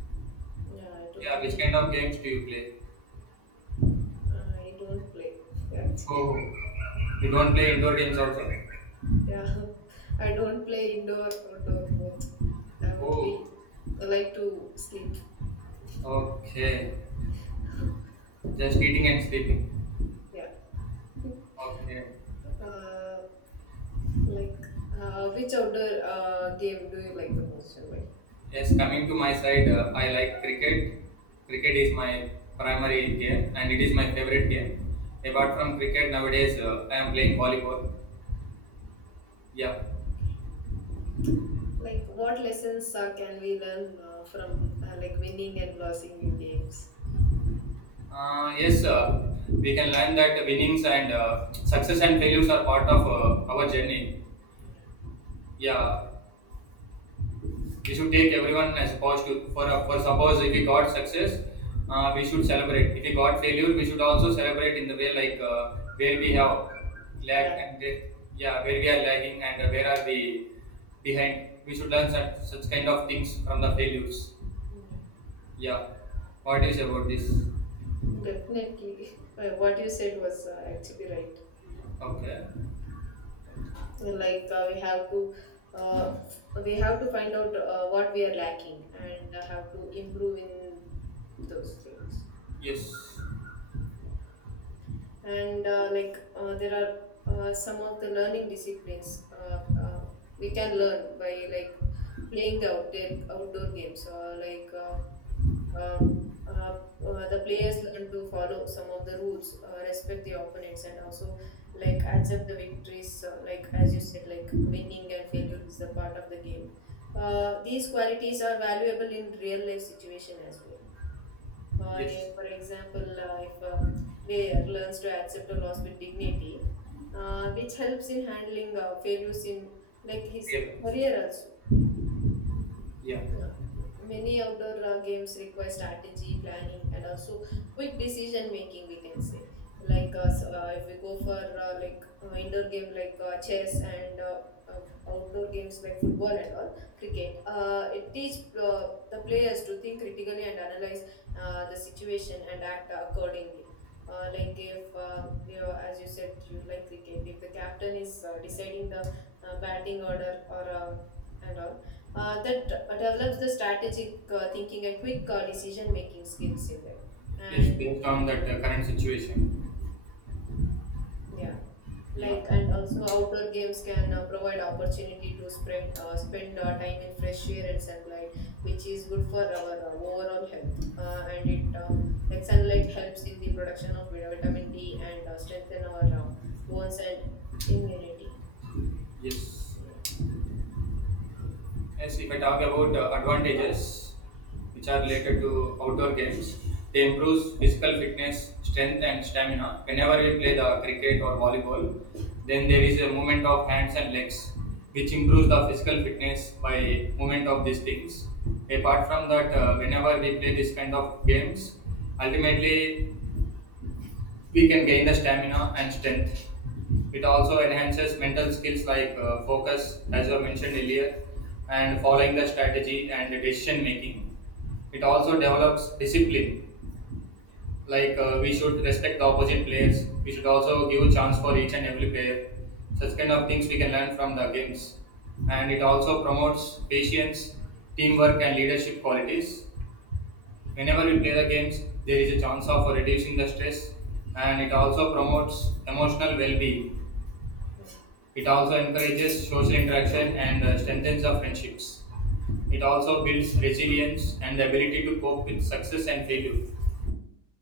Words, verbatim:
Yeah, I don't Yeah, which kind of games do you play? I don't play actually. Oh, you don't play indoor games also? Yeah, I don't play indoor, outdoor both. I Oh, only like to sleep. okay. Just eating and sleeping. Yeah. Okay. Uh, like, uh, which outdoor uh, game do you like the most and why? Yes, coming to my side, uh, I like cricket. Cricket is my primary game and it is my favorite game. Apart from cricket, nowadays uh, I am playing volleyball. Yeah. Like, what lessons uh, can we learn uh, from uh, like winning and losing in games? Uh, yes, uh, we can learn that winnings and uh, success and failures are part of uh, our journey. Yeah, we should take everyone as positive. For uh, for suppose if we got success, uh, we should celebrate. If we got failure, we should also celebrate in the way like uh, where we have lag Yeah, and where- yeah where we are lagging and uh, where are we behind. We should learn such, such kind of things from the failures. yeah, Yeah, what is about this? definitely. Uh, what you said was uh, actually right. Okay. Like uh, we have to uh, we have to find out uh, what we are lacking and uh, have to improve in those things. Yes. And uh, like uh, there are uh, some of the learning disciplines uh, uh, we can learn by like playing the outdoor outdoor games uh, like uh, uh, uh, uh, the players learn to follow some of the rules, uh, respect the opponents, and also like accept the victories. Uh, like as you said, like winning and failure is the part of the game. Uh, these qualities are valuable in real life situation as well. Uh, eh, Yes. for example, uh, if a player learns to accept a loss with dignity, uh, which helps in handling uh, failures in like his Real life. career also. Yeah. Yeah. Many outdoor uh, games require strategy, planning, and also quick decision making. We can say, like uh, so, uh, if we go for uh, like uh, indoor game like uh, chess and uh, uh, outdoor games like football and all cricket, uh, it teach uh, the players to think critically and analyze uh, the situation and act accordingly. Uh, like if uh, you know, as you said, you like cricket. If the captain is uh, deciding the uh, batting order or um, and all uh, that uh, develops the strategic uh, thinking and quick uh, decision making skills in them. Yes, And based on that uh, current situation. yeah, Yeah. like and also outdoor games can uh, provide opportunity to spend uh, spend uh, time in fresh air and sunlight, which is good for our uh, overall health. Uh, and it uh, like sunlight helps in the production of vit- vitamin D and uh, strengthen our uh, bones and immunity. Yes. Yes, if I talk about uh, advantages which are related to outdoor games, they improve physical fitness, strength, and stamina. Whenever we play the cricket or volleyball, then there is a movement of hands and legs, which improves the physical fitness by movement of these things. Apart from that, uh, whenever we play this kind of games, ultimately we can gain the stamina and strength. It also enhances mental skills like uh, focus, as I mentioned earlier, and following the strategy and decision making. It also develops discipline, like uh, we should respect the opposite players. We should also give a chance for each and every player. Such kind of things we can learn from the games. And it also promotes patience, teamwork, and leadership qualities. Whenever we play the games, there is a chance of reducing the stress, and it also promotes emotional well-being. Yeah. It also encourages social interaction and uh, strengthens the friendships. It also builds resilience and the ability to cope with success and failure.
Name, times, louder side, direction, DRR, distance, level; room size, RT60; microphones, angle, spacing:
voice 1, 0.7-1.6 4.3-5.3 5.7-5.8 9.3-12.1 12.8-13.4 14.0-15.1 15.9-16.0 17.3-17.9 20.3-20.5 21.2-21.8 22.4-23.2 24.3-24.5 24.9-28.0 41.8-46.8 54.6-54.8 67.4-67.6 74.7-75.0 78.1-81.3 83.5-86.2 86.5-90.8 91.5-92.2 95.2-96.9 97.3-100.0 100.4-101.6 102.3-105.0 105.7-106.0 106.5-106.7 107.0-114.4 114.7-116.6 117.1-120.7 121.8-123.8 124.3-126.6 127.1-129.7 130.0-130.5 130.8-131.4 133.3-133.5 134.0-139.4 139.8-141.9 142.2-144.4 144.7-153.6 154.1-160.9 161.4-167.0 167.4-167.7 171.3-171.6 172.1-180.7 181.0-181.9 182.4-186.2 186.7-187.2 187.7-188.3 189.7-190.0 247.8-248.0, left 1 dB, 60° left, 0 dB, 0.8 m, -34 dB
voice 2, 1.2-2.6 3.8-3.9 5.6-5.7 6.1-8.8 9.1-9.2 12.4-12.5 13.0-13.3 15.0-15.1 16.0-16.9 17.2-17.3 17.8-17.9 18.4-19.8 21.6-22.0 24.1-24.2 27.3-27.4 27.9-28.0 28.5-30.8 31.5-32.2 32.6-34.8 35.2-37.8 39.5-39.7 41.2-41.6 44.5-44.6 46.2-46.3 47.0-47.5 48.1-49.2 49.5-54.1 55.6-56.0 57.8-61.4 61.9-65.6 66.0-66.8 67.2-67.9 68.4-70.4 71.0-71.4 71.7-72.3 72.7-74.3 75.6-75.8 76.5-77.4 78.0-78.1 82.0-82.6 83.5-83.6 92.6-93.3 105.4-105.5 106.0-106.1 113.7-113.9 114.5-114.6 115.3-115.4 121.9-122.1 123.8-123.9 126.9-127.0 130.5-130.6 131.7-132.6 133.0-133.2 139.9-140.0 147.1-147.2 166.4-166.5 167.5-169.4 170.5-170.6 172.2-172.3 172.6-172.7 175.5-175.6 181.9-182.1 184.4-184.7 187.6-187.7 188.7-188.9 189.2-189.5 190.0-190.2 190.5-190.9 192.0-194.1 194.8-196.5 196.9-198.4 198.7-201.9 202.4-204.6 204.9-208.2 208.7-211.7 212.2-213.0 213.2-213.4 214.5-216.4 216.9-221.1 221.7-224.2 224.6-226.6 227.9-232.5 233.0-234.9 235.4-237.5 238.0-239.6 240.8-241.8 242.1-243.9 244.3-246.9 248.4-251.9 252.2-252.3 252.7-256.6, right 2 dB, 60° right, -1 dB, 1.0 m, -25 dB
3.2 x 2.1 x 2.4 m, 0.74 s
omnidirectional pair, 1.3 m